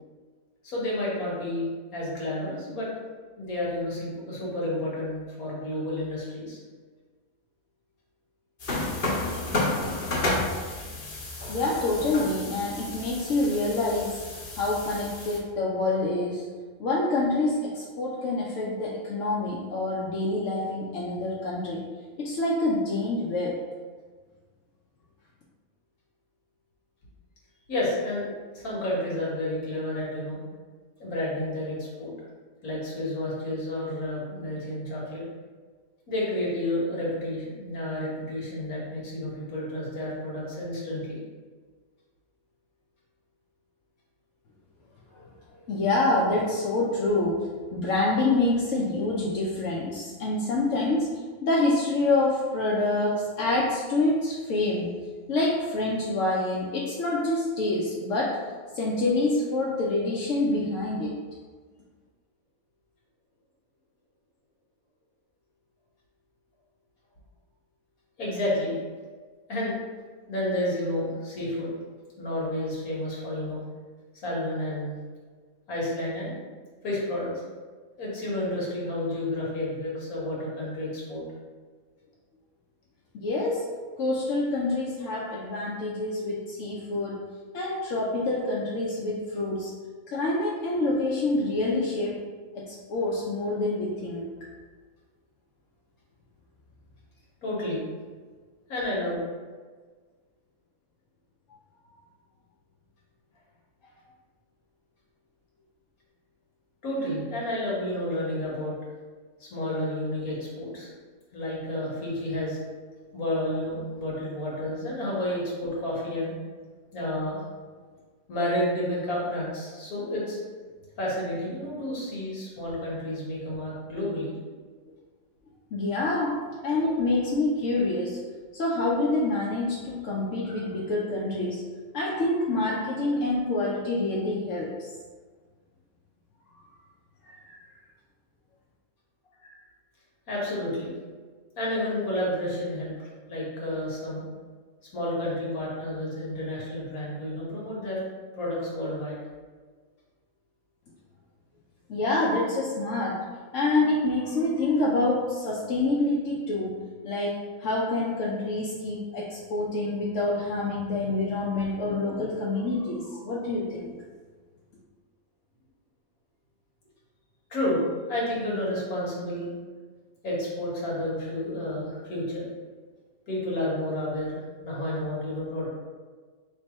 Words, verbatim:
So they might not be as glamorous, but they are you know sup- super important for global industries. Yeah, totally. And it makes you realize how connected the world is. One country's export can affect the economy or daily life in another country. It's like a giant web. Yes, and some countries are very clever at you know branding their export, like Swiss watches or uh, Belgian chocolate. They create a reputation, uh, reputation that makes you know people trust their products instantly. Yeah, that's so true. Branding makes a huge difference, and sometimes the history of products adds to its fame. Like French wine, it's not just taste, but centuries for tradition behind it. Exactly, and then there's you know seafood. Norway is famous for you know salmon, and Iceland and fish products. It's you know interesting how geography affects uh, what a country export. Yes, coastal countries have advantages with seafood, and tropical countries with fruits. Climate and location really shape exports more than we think. Totally, and I love totally, and I love you know learning about smaller unique exports. Like uh, Fiji has, uh, you know, bottled waters, and Hawaii export coffee and uh, maritime nuts. So it's fascinating, you know, to see small countries make a mark globally. Yeah, and it makes me curious. So, how do they manage to compete with bigger countries? I think marketing and quality really helps. Absolutely, and even collaboration help. Like uh, some small country partner with international brand to you know promote their products worldwide. Yeah, that's a smart. And it makes me think about sustainability too. Like, how can countries keep exporting without harming the environment or local communities? What do you think? True, I think you know responsible exports are the fu- uh, future. People are more aware now and want you know product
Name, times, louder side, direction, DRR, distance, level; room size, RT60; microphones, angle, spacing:
voice 1, 0.6-2.9 3.4-6.6 27.7-30.4 31.0-32.1 32.6-35.2 36.1-41.2 68.2-68.7 69.5-69.8 70.3-71.7 72.2-73.6 74.2-75.0 75.7-76.4 76.8-77.3 78.0-81.2 97.4-97.8 98.7-99.2 106.8-108.7 109.4-110.9 111.3-112.6 113.1-116.3 116.9-117.4 118.3-120.4 121.0-124.3 139.4-139.5 140.3-140.9 141.6-143.0 143.3-144.2 144.9-148.0 148.3-149.2 161.0-161.1 167.5-167.8 168.1-169.5 170.2-172.4 173.3-174.4 174.6-175.7, left 1 dB, 85° left, -5 dB, 1.8 m, -30 dB
sound 1, 8.6-15.4, left 2 dB, 45° left, 0.9 m, -31 dB
voice 2, 11.5-14.2 14.5-16.5 16.8-21.8 22.2-23.6 45.1-45.3 45.7-47.5 47.7-54.9 55.3-58.4 58.7-61.1 83.2-83.6 84.0-87.2 87.5-89.7 90.1-92.2 92.5-94.3 125.7-128.2 128.5-131.6 131.9-134.9 136.5-136.7 137.2-137.3 151.9-153.2 153.5-156.8 157.0-163.9, left 2 dB, 65° left, -5 dB, 0.9 m, -27 dB
3.3 x 3.2 x 4.2 m, 1.5 s
omnidirectional pair, 1.5 m